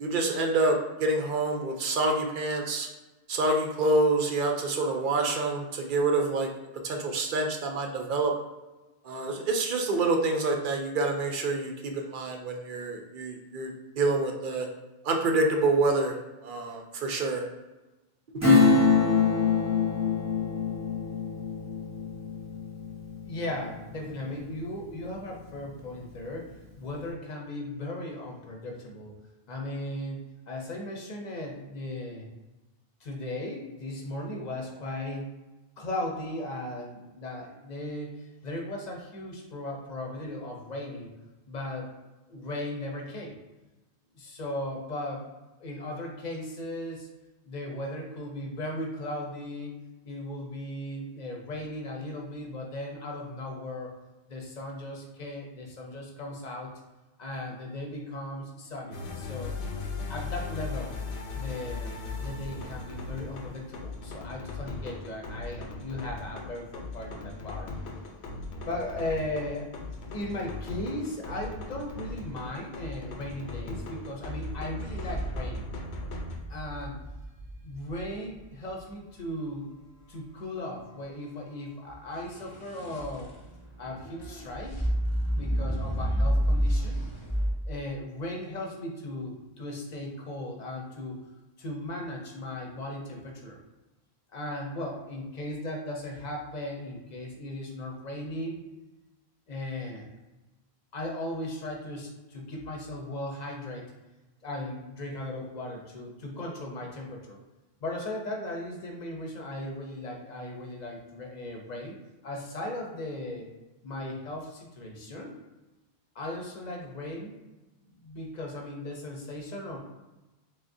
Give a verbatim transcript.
you just end up getting home with soggy pants, soggy clothes. You have to sort of wash them to get rid of like potential stench that might develop. Uh, it's just the little things like that you got to make sure you keep in mind when you're you're, you're dealing with the unpredictable weather, um, for sure. Yeah, definitely. I mean, you you have a fair point there. Weather can be very unpredictable. I mean, as I mentioned, uh, the today, this morning was quite cloudy, and that the there was a huge proba- probability of raining, but rain never came. So, but in other cases, the weather could be very cloudy. It will be uh, raining a little bit, but then out of nowhere, the sun just came, the sun just comes out, and the day becomes sunny. So, at that level, the the day can be very unpredictable. So I totally get you, and I you have a very good point in that part. But uh, in my case, I don't really mind uh, rainy days because I mean I really like rain. Uh, Rain helps me to to cool off. When if if I suffer of a heat strike because of a health condition, uh, rain helps me to to stay cold and to to manage my body temperature. And well, in case that doesn't happen, in case it is not raining, and I always try to s- to keep myself well hydrated and drink a lot of water to to control my temperature. But aside of that, that is the main reason I really like I really like ra- uh, rain. Aside of the my health situation, I also like rain because I mean the sensation of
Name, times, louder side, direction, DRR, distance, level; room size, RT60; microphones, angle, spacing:
voice 1, 0.0-2.9 3.3-6.5 6.8-8.3 9.0-14.7 15.0-16.2 16.4-17.4, right 2 dB, 60° right, 3 dB, 0.7 m, -27 dB
Acoustic guitar / Strum, 18.4-24.6 25.0-25.1, left 4 dB, 15° right, 0.8 m, -25 dB
voice 2, 23.2-29.1 29.5-30.2 30.5-32.3 33.0-35.3 35.8-41.1 41.5-41.9 42.3-43.4 44.2-45.3 45.6-47.1 47.5-49.7 50.0-53.9 54.3-56.7 57.2-59.5 60.1-60.9 61.3-67.7 68.6-69.7 70.1-75.6 76.5-77.0 77.6-79.7 80.1-83.3 83.8-84.7 85.3-87.0 87.7-91.2 91.6-93.6 94.3-98.6 99.5-100.1 100.9-103.9 104.4-107.4 107.8-112.0 112.2-113.5 113.8-115.3 116.1-117.3 118.0-119.8, left 1 dB, 45° left, 0 dB, 0.8 m, -37 dB
sound 1, 58.9-76.4, left 3 dB, 85° left, 1.0 m, -38 dB
sound 2, 74.8-78.9 82.2-87.5, equal, 15° left, 0.9 m, -31 dB
3.6 x 3.5 x 2.6 m, 1.1 s
omnidirectional pair, 1.1 m